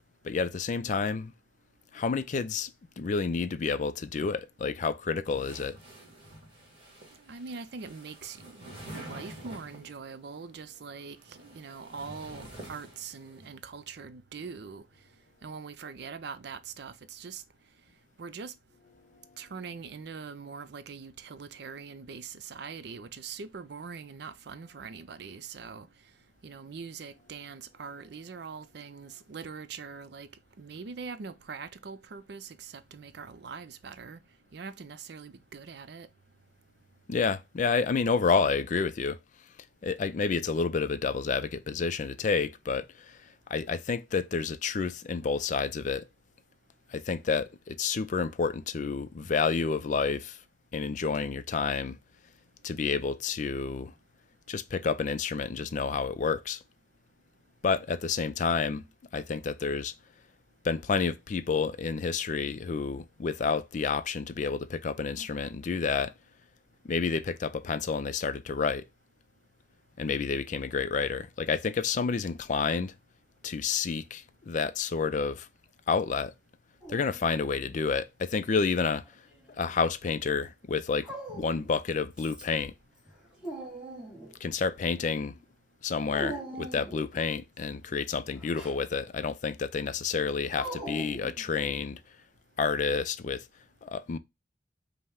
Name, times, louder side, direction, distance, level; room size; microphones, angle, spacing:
voice 1, 0.2-1.3 1.9-2.7 3.0-5.8 37.1-39.2 39.8-43.2 43.5-46.0 46.9-50.4 50.7-52.0 52.6-53.9 54.5-56.6 57.6-58.8 59.1-59.9 60.6-66.1 66.8-68.8 70.0-72.9 73.4-75.5 75.9-76.3 76.9-79.0 79.6-82.7 84.4-85.3 85.8-92.0 92.6-93.4 93.8-94.2, left 5 dB, 40° left, 0.3 m, -29 dB
sound 1, 5.3-10.0 11.0-13.5, right 1 dB, 30° right, 1.6 m, -48 dB
voice 2, 7.3-8.6 8.9-14.8 15.4-17.4 18.2-18.5 19.4-25.9 26.4-30.3 30.6-34.2 34.5-36.1, right 5 dB, 60° right, 0.4 m, -42 dB
Dog, 76.8-77.6 78.7-79.6 81.0-81.8 82.2-82.7 83.0-84.4 86.1-87.2 88.3-88.8 90.5-91.9, right 1 dB, 5° right, 1.2 m, -42 dB
5.5 x 2.1 x 3.4 m
head